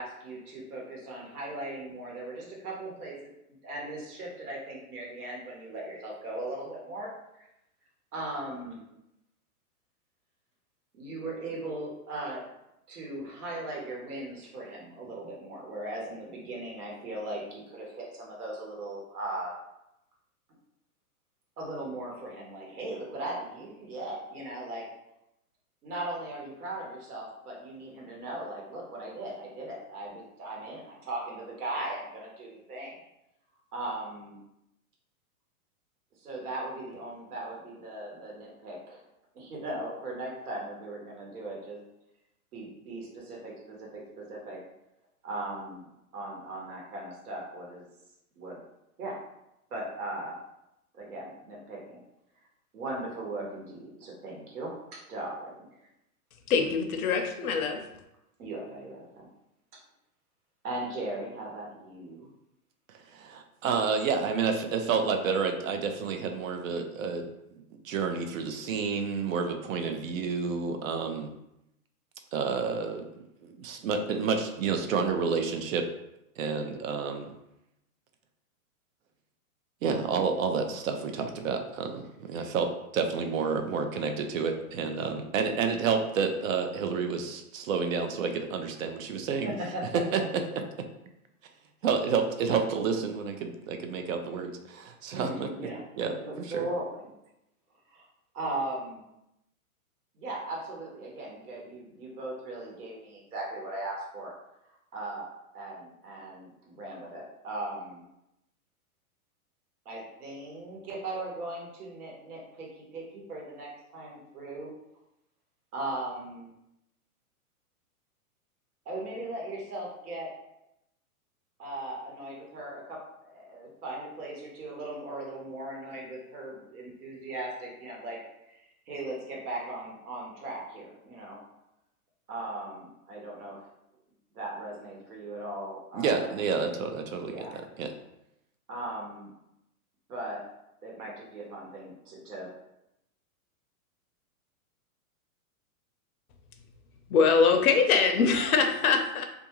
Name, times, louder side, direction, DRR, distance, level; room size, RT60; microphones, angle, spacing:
voice 1, 0.0-3.3 3.6-7.1 7.4-7.5 8.1-8.9 10.9-12.5 12.9-19.5 21.6-24.8 25.8-32.9 33.7-34.4 36.2-39.0 39.3-41.8 42.5-44.6 45.2-47.8 48.4-48.6 49.0-49.1 49.7-50.4 50.9-52.0 52.7-55.7 58.4-59.3 60.6-62.3 89.4-90.0 95.1-95.8 96.2-97.1 97.9-98.0 98.3-99.1 100.1-104.3 104.9-105.3 105.5-108.0 109.8-114.7 115.7-116.5 118.8-120.3 121.6-128.2 128.5-128.6 128.9-131.4 132.3-133.6 134.3-136.3 137.2-137.5 138.7-139.3 140.1-140.4 140.8-142.5, right 2 dB, 85° right, -2 dB, 1.2 m, -38 dB
voice 2, 56.5-57.9 147.1-149.2, left 5 dB, 80° left, 6 dB, 0.6 m, -23 dB
voice 3, 63.1-67.3 67.8-71.3 72.3-73.0 73.4-75.9 76.4-77.3 79.8-89.5 90.1-90.2 90.6-90.7 91.8-95.5 96.0-96.7 135.9-137.9, right 5 dB, 65° right, 6 dB, 0.5 m, -30 dB
2.5 x 2.3 x 2.9 m, 0.86 s
hypercardioid pair, 145°, 44 cm